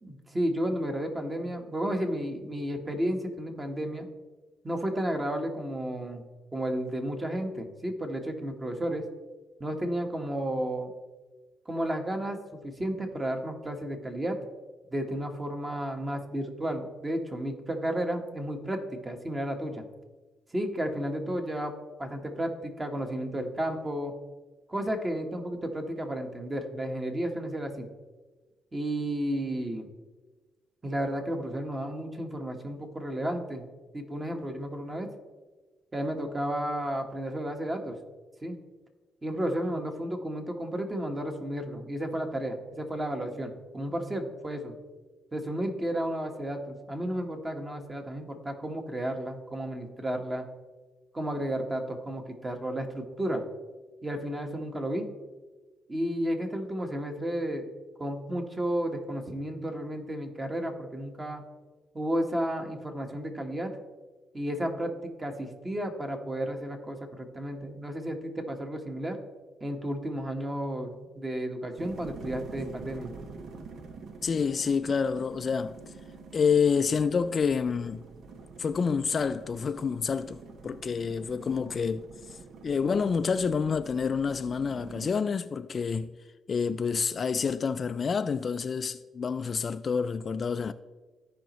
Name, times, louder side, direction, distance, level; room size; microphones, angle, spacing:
voice 1, 0.0-4.1 4.6-6.2 6.5-9.0 9.6-10.9 11.6-14.4 14.9-19.8 20.5-21.7 22.0-24.1 24.7-27.9 28.7-29.9 30.8-33.6 33.9-35.1 35.9-38.0 38.4-38.6 39.2-44.7 45.3-50.5 51.1-53.5 54.0-55.1 55.9-57.7 58.0-61.4 61.9-63.7 64.3-69.2 69.6-73.1, right 1 dB, 20° right, 1.4 m, -32 dB
sound 1, 71.8-85.1, right 4 dB, 65° right, 1.0 m, -46 dB
voice 2, 74.2-75.8 76.3-78.0 78.6-82.4 82.6-86.1 86.5-90.7, left 6 dB, 45° left, 0.3 m, -28 dB
15.0 x 5.1 x 3.1 m
cardioid pair, 90°, 0 cm